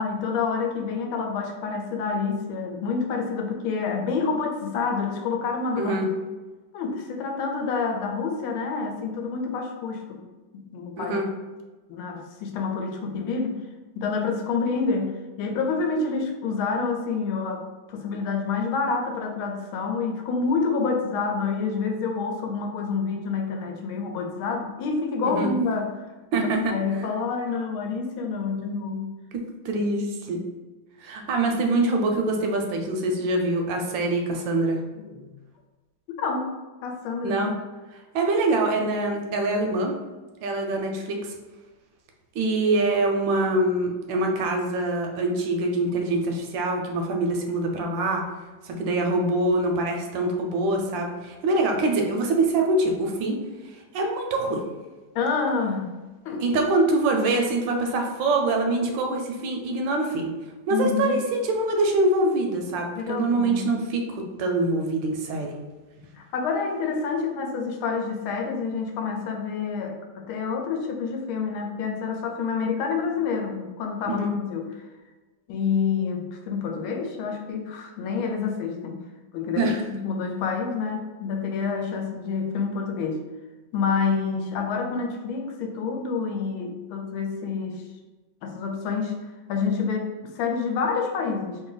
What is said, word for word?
Ai, toda hora que vem aquela voz que parece da Alicia, muito parecida, porque é bem robotizado, eles colocaram uma dublagem. Uhum. Hum, se tratando da, da Rússia, né, assim, tudo muito baixo custo, no país, uhum. no sistema político que vive, então dá para se compreender. E aí provavelmente eles usaram, assim, a possibilidade mais barata para tradução e ficou muito robotizado. Aí às vezes eu ouço alguma coisa, um vídeo na internet meio robotizado e fica igual uhum. a eu falo, ai não, Alicia não, de novo. Que triste. Ah, mas teve um de robô que eu gostei bastante, não sei se você já viu, a série Cassandra. Não, Cassandra. Não. É bem legal, é da, ela é alemã, ela é da Netflix. E é uma, é uma casa antiga de inteligência artificial, que uma família se muda pra lá, só que daí a robô não parece tanto robô, sabe? É bem legal, quer dizer, eu vou ser bem sincera contigo, o fim é muito ruim. Ah. Então quando tu for ver, assim, tu vai passar fogo, ela me indicou com esse fim, ignora o fim. Mas a história em si, tipo, me deixou envolvida, sabe? Porque eu normalmente não fico tão envolvida em série. Agora é interessante que nessas histórias de séries a gente começa a ver até outros tipos de filme, né? Porque antes era só filme americano e brasileiro, quando tava no Brasil. E filme português, eu acho que nem eles assistem. Porque daí mudou de país, né? Ainda teria a chance de filme português. Mas agora com Netflix e tudo, e todas esses, essas opções, a gente vê séries de vários países.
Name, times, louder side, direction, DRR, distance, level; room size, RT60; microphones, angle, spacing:
voice 1, 0.0-6.0 6.7-10.2 10.5-11.2 11.9-13.6 14.0-17.6 17.9-25.9 26.3-29.1 35.0-35.3 36.2-36.5 36.8-37.5 55.1-55.9 56.2-56.4 60.7-61.2 63.0-63.8 66.1-74.7 75.5-79.0 79.3-83.2 83.7-87.8 88.4-89.2 89.5-91.6, left 5 dB, 90° left, 3 dB, 1.5 m, -28 dB
voice 2, 5.8-6.1 11.0-11.3 25.2-25.5 26.3-26.8 29.3-30.4 31.0-34.8 37.2-37.5 38.1-39.9 40.4-41.2 42.3-48.2 48.6-53.4 53.9-54.6 56.4-60.3 60.7-65.5 74.1-74.3 79.6-79.8, right 2 dB, 75° right, 2 dB, 1.2 m, -24 dB
3.2 x 2.7 x 3.8 m, 1.2 s
omnidirectional pair, 2.2 m